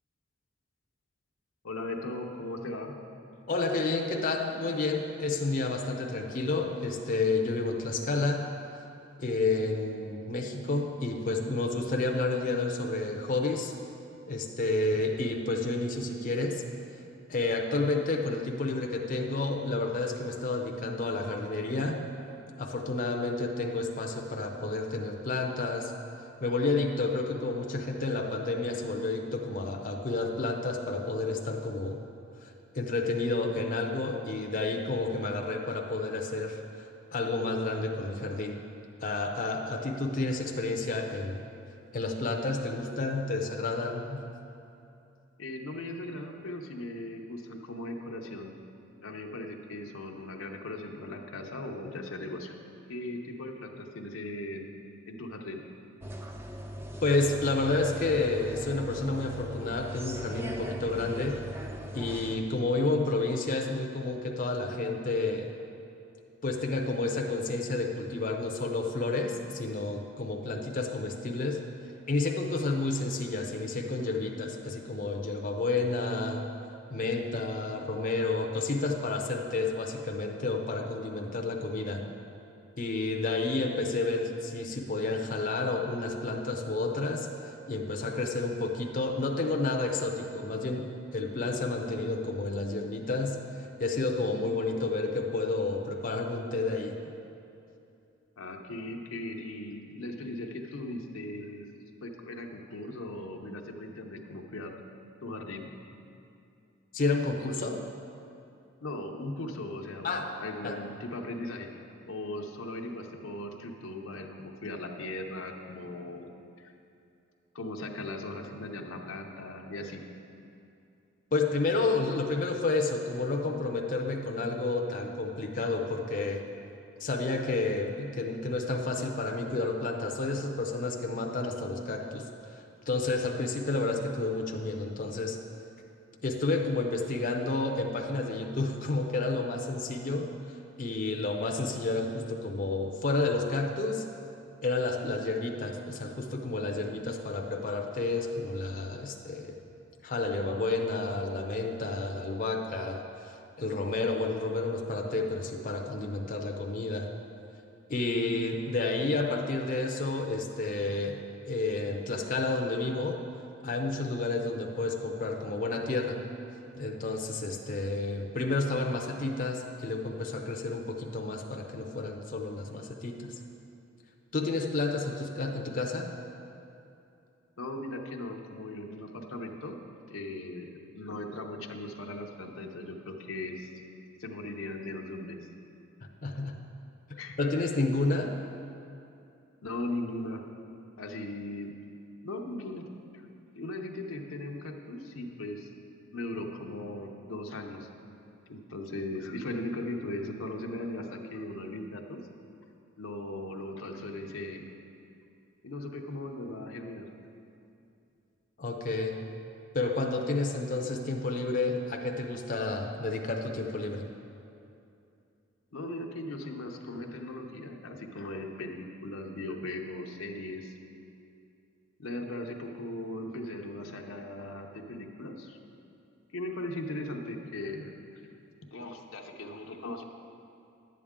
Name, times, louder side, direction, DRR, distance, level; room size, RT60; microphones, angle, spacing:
voice 1, 1.6-3.0 45.4-48.6 49.0-52.6 52.9-54.7 55.1-55.6 98.4-104.7 105.2-105.7 108.8-116.7 117.5-120.0 177.6-179.8 180.1-180.7 181.0-183.7 184.2-185.5 187.2-187.4 189.6-190.4 191.0-191.7 192.2-192.9 193.5-195.7 196.1-197.9 198.5-202.2 203.0-204.7 205.6-207.1 215.7-220.7 222.0-225.6 226.3-227.9 228.7-230.0, left 1 dB, 85° left, 3 dB, 0.7 m, -38 dB
voice 2, 3.5-8.5 9.2-13.7 14.3-16.6 17.3-22.1 22.6-25.9 26.4-32.0 32.4-38.6 39.0-41.4 41.9-44.3 57.0-61.4 61.9-65.5 66.4-71.6 72.1-76.5 76.9-82.1 82.8-97.0 106.9-107.9 110.0-110.3 110.6-110.8 121.3-126.5 127.0-135.4 136.2-144.1 144.6-149.6 150.0-157.1 157.9-161.2 161.4-163.3 163.6-166.2 166.7-173.3 174.3-176.1 186.2-186.6 187.1-188.4 208.6-209.2 209.7-214.0, left 3 dB, 45° left, 2 dB, 0.6 m, -30 dB
sound 1, 56.0-62.4, equal, 10° right, 0.5 m, -39 dB
11.0 x 8.4 x 3.6 m, 2.6 s
head